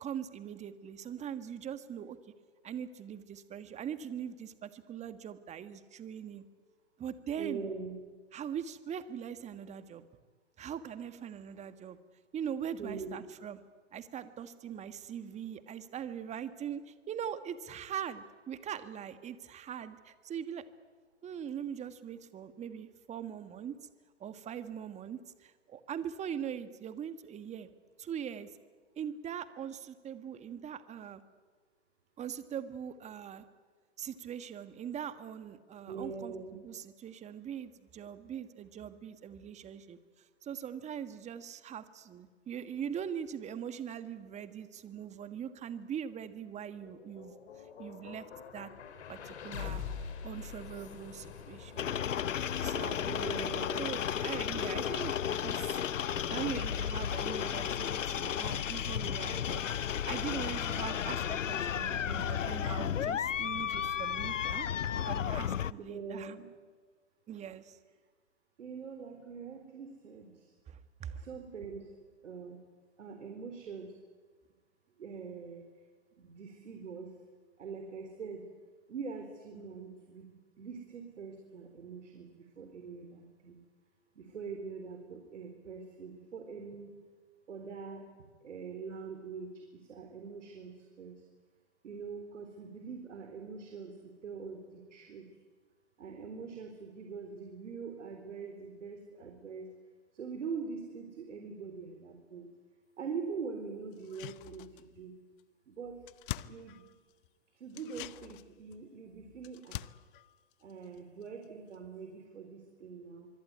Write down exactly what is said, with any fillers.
comes immediately. Sometimes you just know, okay, I need to leave this friendship. I need to leave this particular job that is draining. But then, how which where will I say another job? How can I find another job? You know, where do I start from? I start dusting my C V. I start rewriting. You know, it's hard. We can't lie. It's hard. So you'd be like, hmm, let me just wait for maybe four more months or five more months. Or- And before you know it, you're going to a year, two years in that unsuitable, in that uh, unsuitable uh, situation, in that un, uh, uncomfortable situation, be it job, be it a job, be it a relationship. So sometimes you just have to, you, you don't need to be emotionally ready to move on. You can be ready while you, you've, you've left that particular unfavorable situation. So, so I, yeah, I think this, when you have any relationship, or even like, I didn't want to have aspect of just leave it for later. Podcast later. Yes. You know, like we rightly said, sometimes um, our emotions uh, deceive us. And like I said, we as humans, we listen first to our emotions before any other thing, before any other uh, person, before any other uh, language. Is our emotions first. You know, because we believe our emotions will tell us the truth. And emotions will give us the real advice, the best advice. So we don't listen to anybody at that point. And even when we know the right thing to do, but you to do those things, you you'll be feeling, ah, uh, do I think I'm ready for this thing now?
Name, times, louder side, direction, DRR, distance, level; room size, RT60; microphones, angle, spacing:
voice 1, 0.0-2.2 2.6-6.4 7.0-7.6 8.3-10.0 10.6-12.0 12.3-13.6 13.9-20.7 21.2-23.8 24.2-27.7 28.0-28.5 28.9-31.2 32.2-33.4 34.0-40.0 40.4-47.4 47.8-48.3 48.5-48.7 49.1-49.8 50.2-51.9 52.6-53.0 53.8-55.8 56.3-64.7 65.1-66.4 67.3-67.8 70.7-71.2, right 8 dB, 20° right, 11 dB, 1.6 m, -41 dB
voice 2, 7.4-7.9 12.8-13.2 35.9-36.6 53.1-53.9 65.7-66.5 68.6-70.3 71.2-71.9 72.2-72.6 73.0-73.9 75.0-75.6 76.2-77.1 77.6-78.4 78.9-80.3 80.6-83.6 84.2-86.9 87.5-88.0 88.4-89.5 89.9-91.2 91.8-94.0 94.2-95.2 96.0-99.7 100.1-102.5 103.0-105.2 105.7-105.9 106.4-106.8 107.6-109.8 110.6-113.3, right 5 dB, 75° right, 4 dB, 4.0 m, -43 dB
sound 1, 46.5-58.6, left 7 dB, 60° left, 4.4 m, -47 dB
sound 2, 51.8-65.7, left 9 dB, 85° left, 0.8 m, -33 dB
sound 3, 103.9-105.1 105.4-105.5 105.7-107.3 107.7-111.4 111.7-111.8, left 15 dB, 45° left, 0.9 m, -46 dB
24.5 x 24.0 x 9.6 m, 1.5 s
hypercardioid pair, 120°, 37 cm